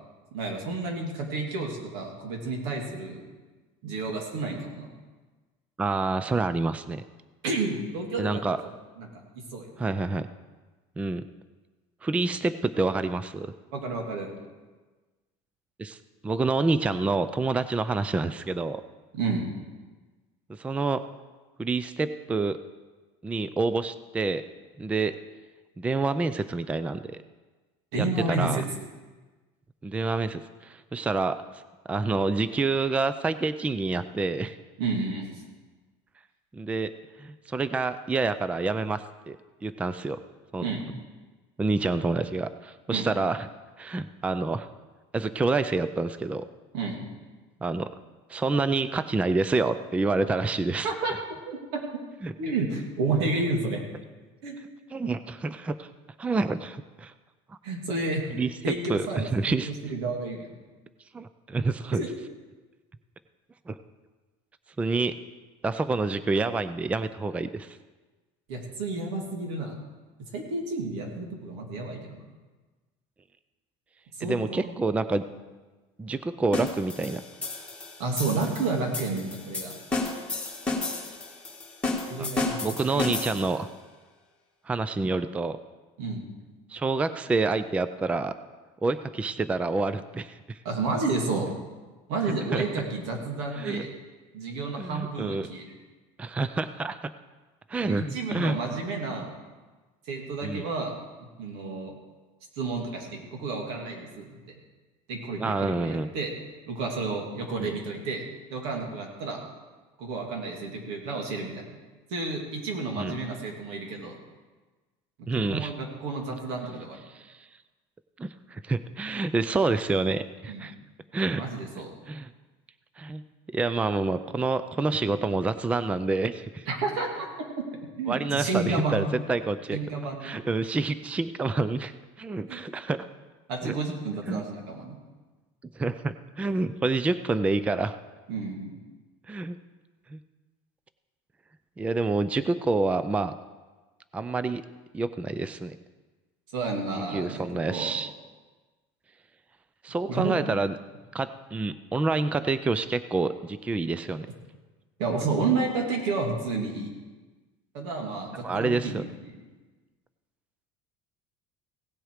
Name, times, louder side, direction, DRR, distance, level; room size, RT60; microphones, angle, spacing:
voice 1, 0.3-3.2 3.8-4.9 7.4-8.5 9.0-9.2 9.5-9.7 13.7-14.3 19.1-19.4 27.9-28.6 34.8-35.3 40.6-40.8 42.9-43.1 46.7-47.1 50.8-51.1 51.5-51.8 52.4-53.8 54.4-54.6 57.6-58.2 58.6-60.6 62.0-62.1 68.5-69.7 70.3-72.2 74.2-74.7 78.0-79.7 82.1-82.6 82.9-83.4 86.0-86.3 90.6-91.5 92.1-93.9 94.3-95.6 97.8-99.3 100.1-100.9 101.4-101.9 102.6-104.4 105.1-106.3 106.7-108.2 108.5-109.4 110.0-111.8 112.1-114.2 115.3-117.0 120.5-120.7 121.4-121.9 126.7-127.3 128.0-129.1 129.7-130.3 132.5-132.6 133.5-134.9 138.3-138.7 146.5-147.4 147.7-147.9 150.1-150.3 155.0-156.9 157.7-159.4, right 3 dB, 85° right, 1 dB, 2.8 m, -31 dB
voice 2, 5.8-7.0 8.2-8.6 9.8-10.3 11.0-11.3 12.0-13.5 15.8-16.0 16.2-18.8 20.5-21.1 21.6-22.6 23.2-24.5 24.8-25.2 25.8-27.2 28.0-28.6 29.8-31.4 31.9-34.6 36.5-36.9 37.2-39.4 39.6-40.2 40.5-40.7 41.6-43.5 43.8-44.7 45.1-46.5 47.6-47.9 48.3-50.9 52.2-52.3 54.9-55.9 56.2-57.1 58.3-59.9 61.1-62.0 63.7-63.8 64.8-65.2 65.6-67.8 74.2-75.2 76.0-77.2 82.2-82.3 82.6-83.7 84.7-85.6 86.7-88.3 88.8-90.6 92.5-92.6 93.6-93.8 94.8-95.5 96.2-97.1 97.7-98.6 100.4-100.6 105.4-106.1 107.6-107.7 113.0-113.1 115.3-115.7 117.1-117.5 118.2-120.7 121.1-121.4 122.1-122.3 123.0-123.2 123.5-126.7 128.1-129.8 130.2-131.9 132.2-133.1 133.6-133.7 134.3-134.4 135.8-138.0 139.3-139.6 140.1-140.2 141.8-143.3 144.1-144.6 144.9-145.8 147.1-148.1 149.8-150.7 151.1-154.3 158.4-159.1, right 3 dB, 10° right, 12 dB, 0.3 m, -28 dB
sound 1, 76.5-83.6, left 3 dB, 10° left, 1.9 m, -32 dB
17.0 x 7.8 x 5.0 m, 1.3 s
cardioid pair, 140°, 14 cm